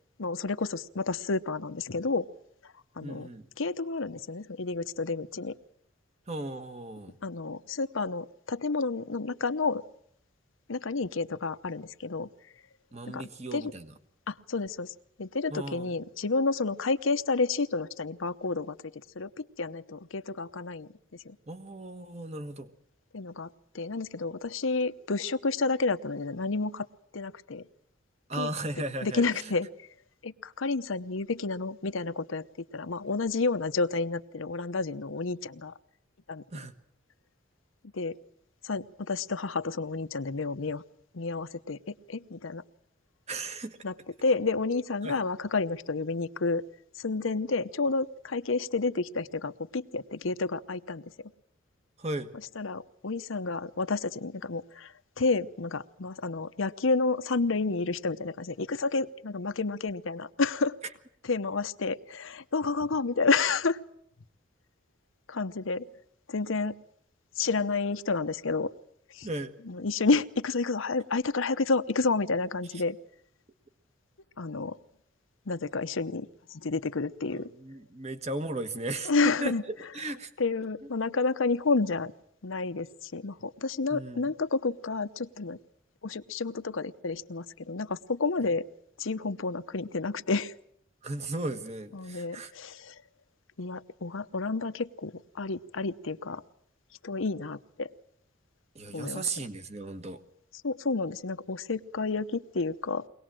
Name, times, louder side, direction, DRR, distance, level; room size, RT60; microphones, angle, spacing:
voice 1, 0.2-2.3 3.0-3.3 3.6-5.6 7.2-9.8 10.7-12.3 13.1-13.2 13.5-13.7 14.3-14.9 15.2-18.8 19.2-20.9 21.2-21.4 23.1-23.5 23.7-26.9 27.1-27.6 28.4-28.5 29.0-29.7 30.2-32.4 32.7-35.7 36.3-36.4 37.9-38.1 38.6-40.8 41.1-42.6 43.8-43.9 44.2-46.6 47.0-51.3 52.6-60.7 61.2-63.8 65.3-65.8 66.3-66.7 67.4-68.7 69.1-69.3 69.7-73.0 74.4-74.8 75.5-77.5 79.0-79.6 80.4-82.1 82.4-85.6 86.0-88.6 89.0-90.5 91.9-93.0 93.6-96.4 97.0-97.9 98.9-99.3 100.6-103.0, left 3 dB, 80° left, 13 dB, 0.8 m, -30 dB
voice 2, 3.0-3.5 6.3-7.2 12.9-13.9 15.5-15.9 21.5-22.7 28.3-29.5 36.5-36.7 43.3-43.8 45.0-45.2 52.0-52.3 69.2-69.5 77.3-80.3 83.9-84.3 91.0-92.5 98.7-100.2, right 2 dB, 30° right, 9 dB, 1.5 m, -36 dB
23.5 x 18.5 x 7.6 m, 0.72 s
head